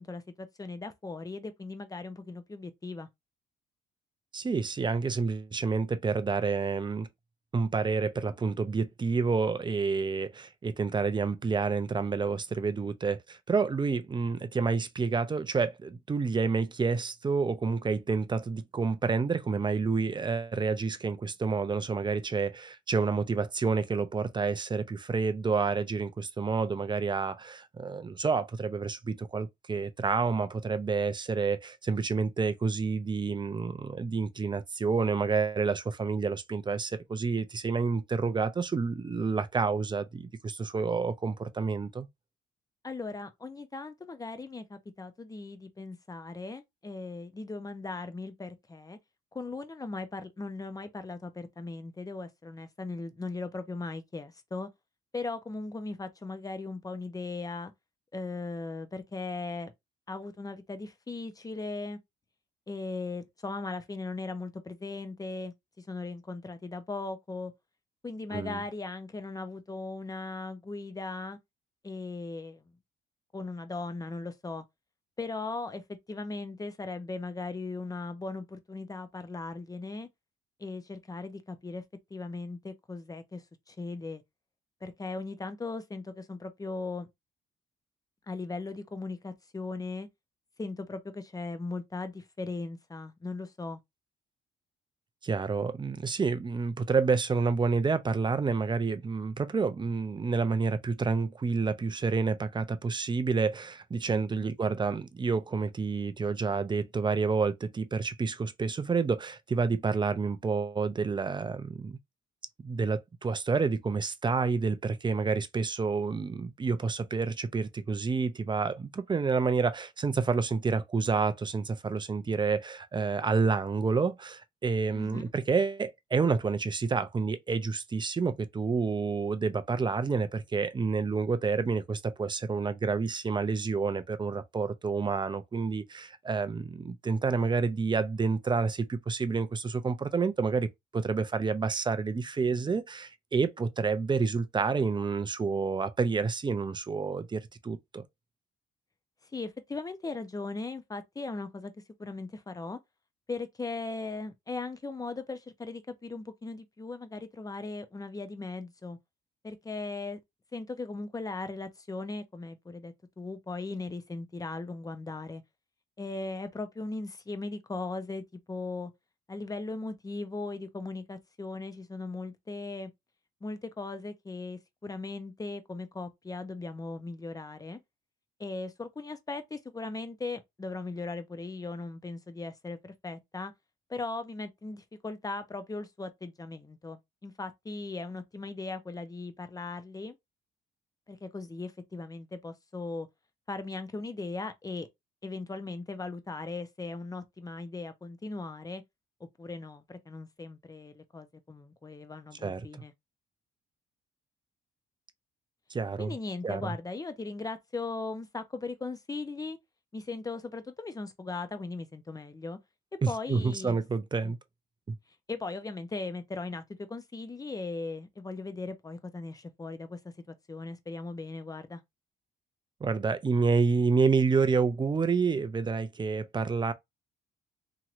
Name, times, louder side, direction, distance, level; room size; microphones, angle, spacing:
voice 1, 0.0-3.1 42.8-49.0 49.3-54.7 55.1-57.7 58.1-59.7 60.1-62.0 62.7-67.5 68.0-71.4 71.8-72.6 73.3-74.6 75.2-80.1 80.6-81.8 82.1-84.2 84.8-87.1 88.3-90.1 90.6-93.8 104.1-104.5 124.9-125.3 149.3-151.7 152.0-152.8 153.3-159.0 159.4-160.2 160.5-165.4 166.0-168.9 169.3-172.9 173.4-177.8 178.4-183.5 183.9-190.2 191.1-193.1 193.5-194.9 195.2-198.8 199.4-202.9 206.0-209.6 209.9-212.6 212.9-213.8 214.2-214.3 215.3-220.0 220.3-221.8, left 3 dB, 20° left, 0.6 m, -38 dB
voice 2, 4.3-7.1 7.5-42.1 68.3-68.6 95.2-112.0 112.6-140.7 140.9-148.0 202.4-202.8 205.7-206.1 206.4-206.7 213.0-214.4 214.9-215.0 222.8-226.7, right 4 dB, 25° right, 0.5 m, -29 dB
2.9 x 2.8 x 2.5 m
cardioid pair, 90°, 20 cm